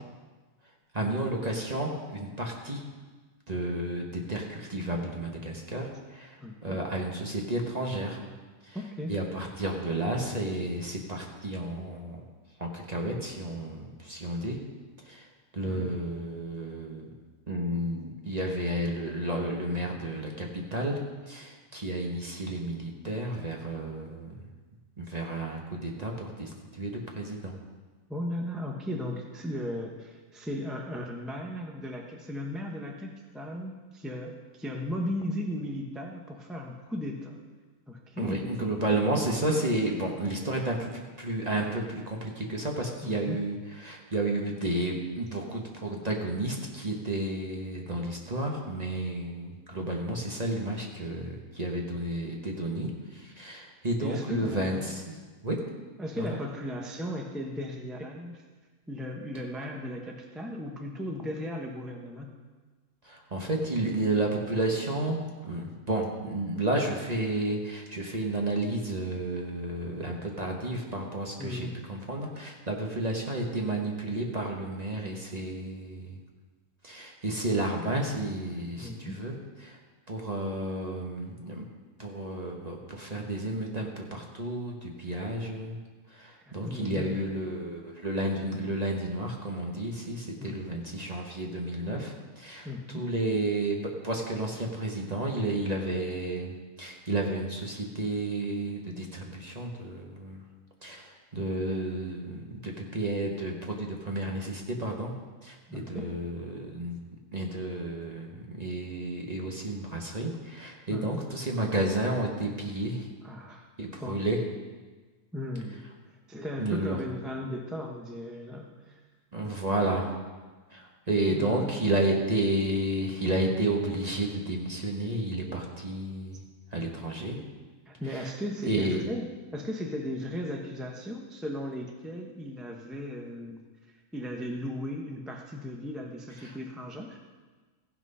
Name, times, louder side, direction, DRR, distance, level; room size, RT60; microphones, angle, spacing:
voice 1, 0.9-2.8 3.5-8.2 8.6-8.8 9.1-12.2 12.6-14.6 15.0-15.3 15.5-17.1 17.5-21.0 21.3-24.5 25.0-27.6 38.2-40.9 41.2-55.0 55.4-55.6 56.2-56.4 63.0-76.2 76.8-79.4 79.6-79.8 80.1-81.7 82.0-85.8 86.1-100.4 100.8-105.1 105.4-107.0 107.3-113.1 113.8-114.4 116.6-117.0 119.3-120.2 120.7-126.4 126.7-127.4 128.1-128.3 128.6-129.0 136.4-136.6, right 1 dB, 30° right, 0 dB, 1.1 m, -31 dB
voice 2, 6.4-6.8 8.7-9.1 15.6-15.9 28.1-37.4 37.9-38.5 43.0-43.4 54.0-54.9 56.0-58.4 58.9-62.3 71.4-71.7 78.8-79.2 86.5-87.2 90.4-90.9 92.6-93.1 105.7-106.2 110.9-111.2 113.2-113.7 114.0-114.5 115.3-115.8 116.3-119.0 121.3-121.9 127.9-137.2, left 1 dB, ahead, 1 dB, 0.8 m, -36 dB
15.5 x 6.0 x 5.5 m, 1.3 s
omnidirectional pair, 1.6 m